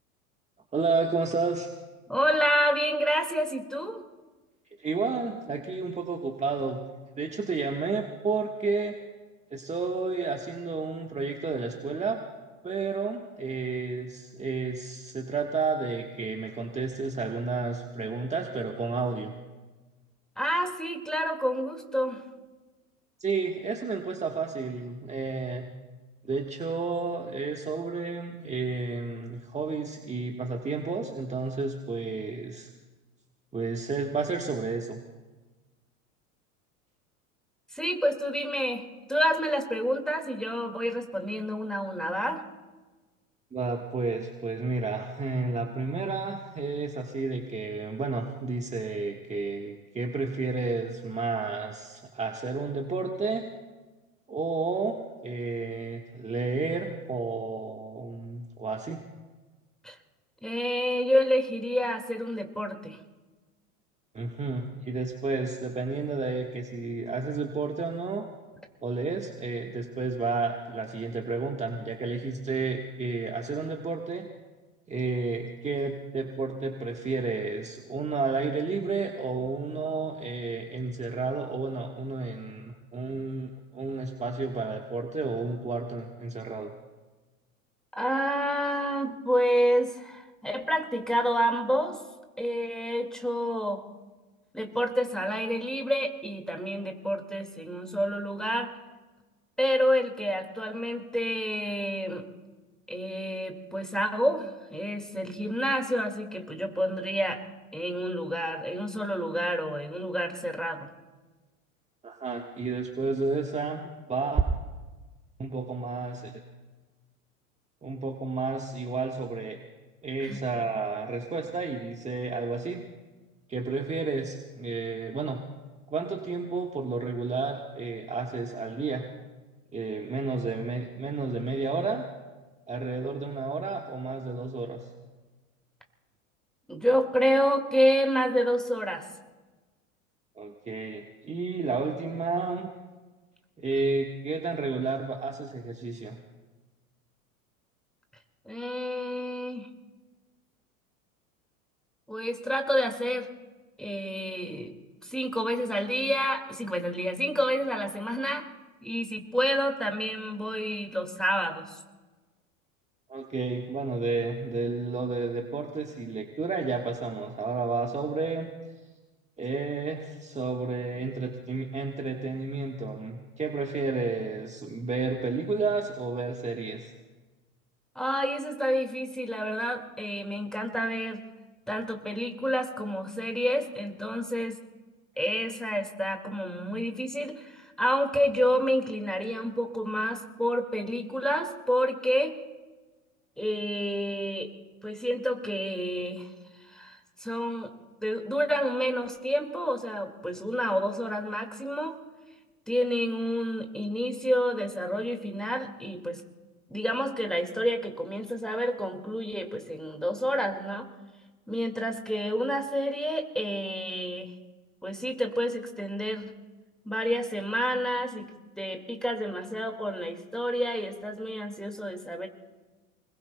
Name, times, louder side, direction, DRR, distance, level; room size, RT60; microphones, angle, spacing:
voice 1, 0.7-1.7 4.8-6.8 7.2-9.0 9.5-12.2 12.6-19.3 23.2-25.7 26.2-32.7 33.5-35.0 43.5-53.5 54.3-59.0 64.1-68.3 68.8-74.3 74.9-86.7 112.0-114.4 115.4-116.4 117.8-119.6 120.0-122.8 123.5-125.4 125.9-129.1 129.7-132.0 132.7-134.9 140.4-142.7 143.6-146.2 163.1-168.5 169.4-176.9, right 4 dB, 15° right, 2 dB, 1.4 m, -31 dB
voice 2, 2.1-4.1 20.4-22.2 37.7-42.4 59.8-60.0 60.4-63.0 87.9-92.0 92.4-93.8 94.5-98.7 99.6-102.3 102.9-107.4 107.7-110.9 120.2-120.4 136.7-139.1 148.5-149.7 152.1-153.3 153.8-154.7 155.0-158.4 158.8-161.8 178.0-181.2 181.7-184.6 185.2-192.3 193.4-194.5 194.8-196.3 196.7-197.7 198.0-202.0 202.7-206.2 206.7-210.9 211.5-214.3 214.8-216.3 216.9-218.3 218.6-222.3, equal, ahead, 4 dB, 2.1 m, -29 dB
29.5 x 20.5 x 2.3 m, 1.2 s
hypercardioid pair, 90°, 43 cm